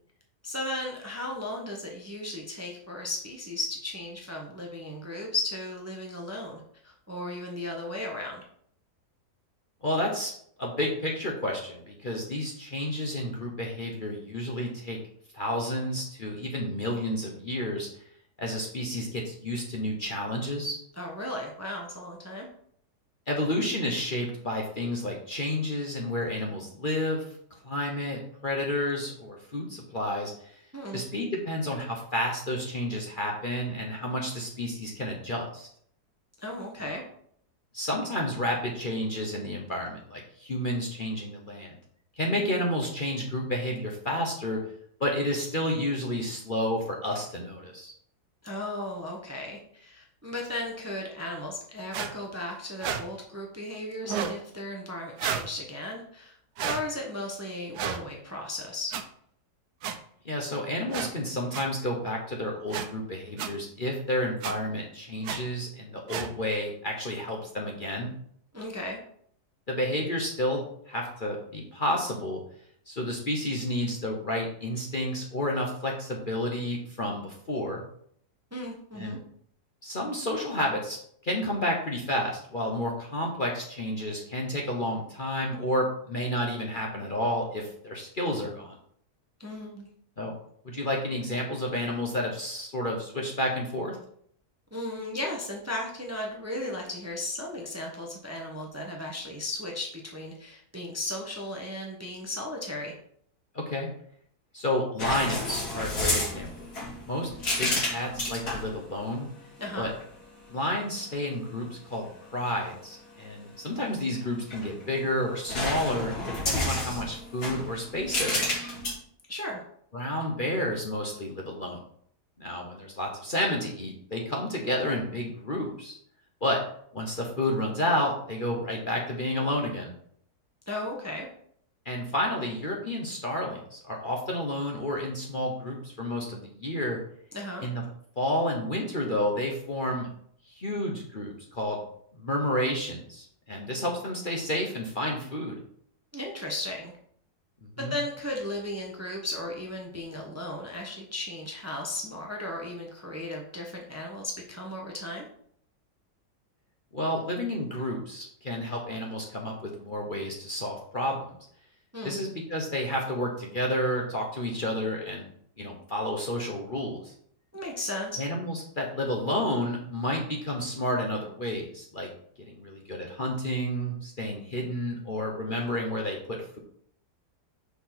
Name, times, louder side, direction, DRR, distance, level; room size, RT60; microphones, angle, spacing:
voice 1, 0.4-8.4 21.0-22.5 30.7-31.0 36.4-37.0 48.4-56.4 56.6-59.0 68.5-69.0 78.5-79.2 89.4-89.9 94.7-102.9 109.6-109.9 119.3-119.6 130.7-131.3 137.3-137.7 146.1-146.9 147.8-155.3 161.9-162.2 167.5-168.2, left 1 dB, 10° right, 0 dB, 1.0 m, -35 dB
voice 2, 9.8-10.3 10.6-15.0 15.3-17.9 18.4-20.8 23.3-27.2 27.6-30.6 30.9-35.7 36.8-37.0 37.7-41.8 42.1-44.6 45.0-47.9 60.2-68.1 69.7-72.4 72.9-77.8 79.0-79.2 79.8-81.0 81.2-88.8 90.2-90.3 90.6-94.0 103.5-103.9 104.5-106.7 107.1-107.3 107.6-109.3 109.8-109.9 110.5-118.6 119.9-121.8 122.4-126.0 126.4-126.6 126.9-129.9 131.8-137.0 137.6-137.8 138.2-140.1 140.5-141.8 142.2-145.6 147.8-147.9 156.9-161.4 162.0-165.3 165.6-167.1 168.2-172.1 172.5-176.6, left 1 dB, 35° left, -1 dB, 1.1 m, -30 dB
sound 1, 51.9-52.1 52.8-53.0 54.0-54.4 55.2-55.5 56.6-56.8 57.7-58.0 58.9-59.0 59.8-59.9 60.9-61.1 61.5-61.6 62.7-62.9 63.4-63.5 64.4-64.5 65.2-65.4 66.1-66.3, right 8 dB, 80° right, 1.2 m, -31 dB
sound 2, 105.0-108.7 109.6-110.1 114.2-115.0 115.5-118.9, left 1 dB, 75° left, 3.1 m, -31 dB
5.6 x 4.5 x 5.9 m, 0.64 s
omnidirectional pair, 1.7 m